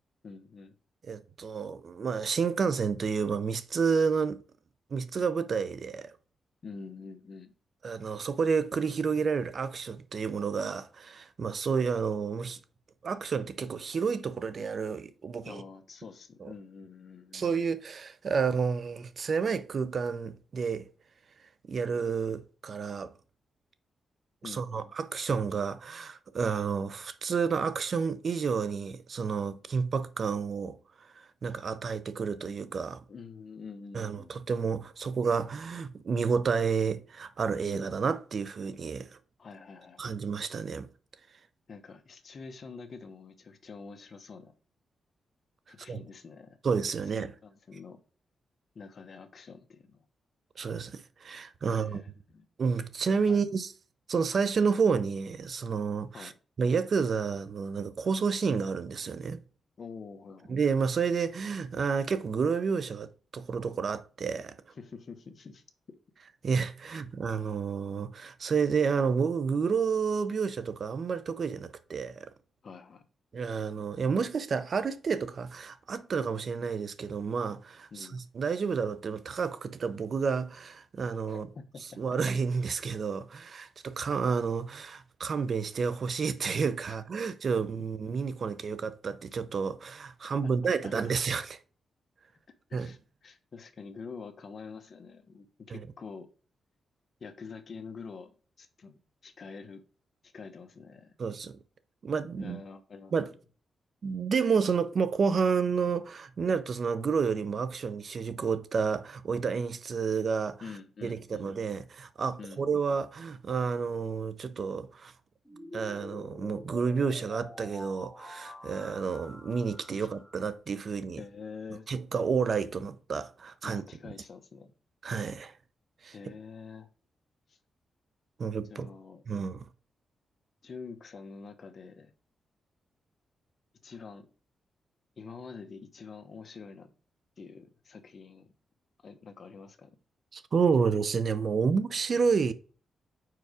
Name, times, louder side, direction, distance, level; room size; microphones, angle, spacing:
voice 1, 0.2-0.7 6.6-7.5 15.4-17.5 24.4-24.9 33.1-34.7 39.4-40.2 41.7-44.5 45.7-46.6 47.1-48.0 48.7-50.0 51.6-52.5 53.3-53.4 56.1-56.3 59.8-60.6 64.7-65.6 66.9-67.0 72.6-73.0 77.9-78.2 81.3-82.0 90.4-90.5 90.8-91.1 92.7-96.3 97.2-98.3 98.6-99.8 100.2-101.1 102.4-103.1 110.6-111.5 112.4-112.6 120.0-120.1 121.2-121.9 123.6-124.7 126.1-126.9 127.5-127.6 128.7-129.2 130.6-132.1 133.8-134.3 135.2-136.9 137.4-138.5 139.0-139.9, left 5 dB, 50° left, 0.9 m, -46 dB
voice 2, 1.1-4.4 4.9-6.1 7.8-12.6 13.0-15.6 16.4-16.5 17.3-20.9 21.7-23.1 24.4-30.8 31.1-33.0 33.9-39.1 40.0-40.9 45.9-46.0 46.6-47.3 50.6-52.0 52.6-53.7 54.1-56.3 56.6-59.4 60.5-64.5 66.4-72.3 73.3-81.5 82.0-91.6 92.7-92.9 95.7-95.8 101.2-101.6 102.0-102.6 103.1-103.3 104.0-110.6 111.0-115.1 115.7-121.2 121.9-124.1 125.0-125.5 126.0-126.3 128.4-128.9 129.3-129.7 140.3-142.5, right 5 dB, 55° right, 0.6 m, -30 dB
sound 1, 115.5-120.5, left 1 dB, 10° left, 1.2 m, -47 dB
4.7 x 4.7 x 4.9 m
cardioid pair, 90°, 0 cm